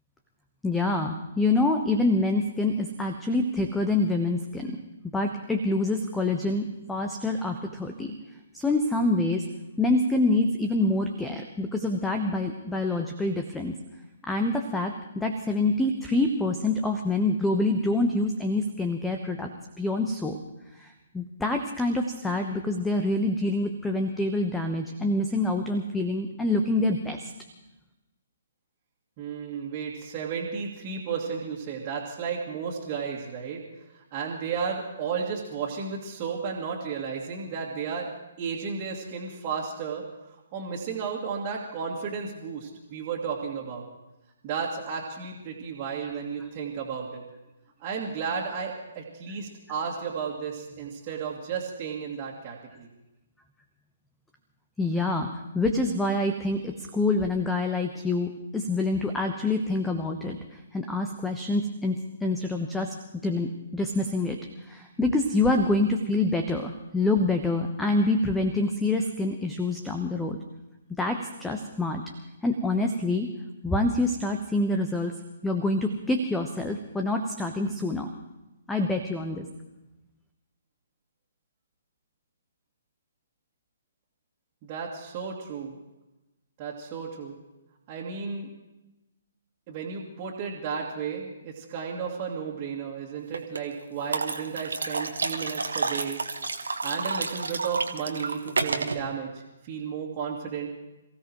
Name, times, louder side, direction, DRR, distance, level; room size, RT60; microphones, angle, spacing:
voice 1, 0.6-4.8 5.1-8.1 8.5-9.4 9.8-13.7 14.2-19.5 19.8-20.4 20.7-27.3 54.8-62.9 63.2-64.4 64.6-70.4 71.0-72.0 72.4-73.3 73.6-75.2 75.4-78.1 78.7-79.5, left 2 dB, 5° left, 5 dB, 1.0 m, -26 dB
voice 2, 29.2-33.6 33.9-38.1 38.4-40.0 40.3-43.9 44.4-47.2 47.8-52.9 84.6-85.7 86.6-87.4 87.9-88.5 89.7-96.2 96.8-100.7, right 6 dB, 30° right, -4 dB, 2.4 m, -33 dB
Pouring water from jug, 93.3-93.6 94.1-99.0, right 3 dB, 65° right, 1.4 m, -30 dB
27.5 x 16.0 x 3.1 m, 1.0 s
figure-of-eight pair, 130°, 0 cm